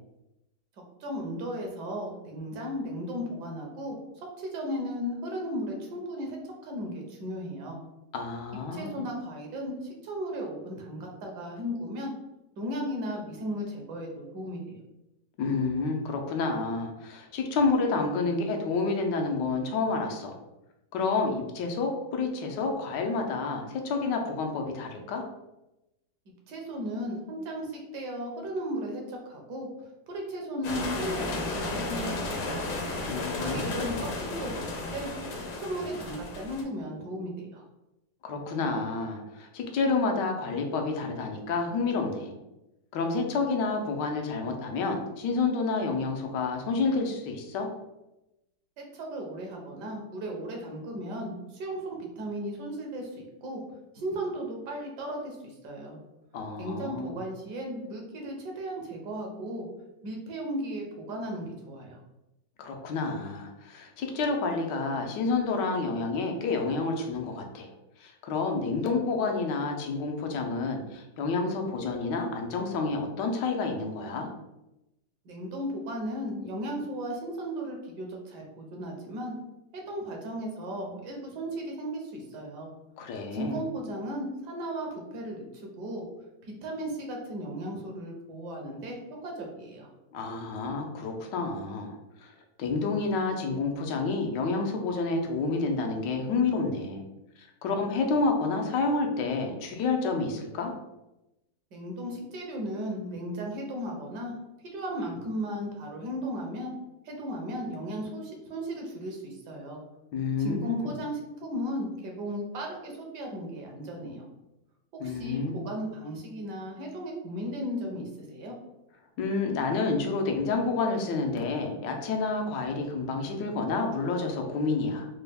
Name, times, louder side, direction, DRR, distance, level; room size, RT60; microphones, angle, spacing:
voice 1, 1.0-4.0 4.4-7.8 8.7-12.1 12.6-14.8 26.5-29.7 30.1-32.7 33.3-35.1 35.4-37.6 48.8-53.6 53.9-56.0 56.6-59.7 60.0-62.0 75.2-79.3 79.7-82.7 83.3-86.1 86.4-89.9 101.7-104.3 104.7-106.7 107.0-109.8 110.4-114.3 114.9-118.6, equal, 75° right, 1 dB, 1.4 m, -36 dB
voice 2, 8.1-9.0 15.4-20.4 20.9-25.2 33.1-34.0 38.2-42.3 42.9-47.7 56.3-57.1 62.6-67.7 68.0-74.3 83.0-83.6 90.1-92.3 92.6-97.0 97.4-100.7 110.1-110.9 115.0-115.6 119.2-125.1, left 3 dB, 80° left, 3 dB, 1.3 m, -29 dB
sound 1, 30.6-36.6, left 2 dB, 65° left, 1.1 m, -33 dB
4.1 x 2.3 x 3.3 m, 0.93 s
omnidirectional pair, 1.9 m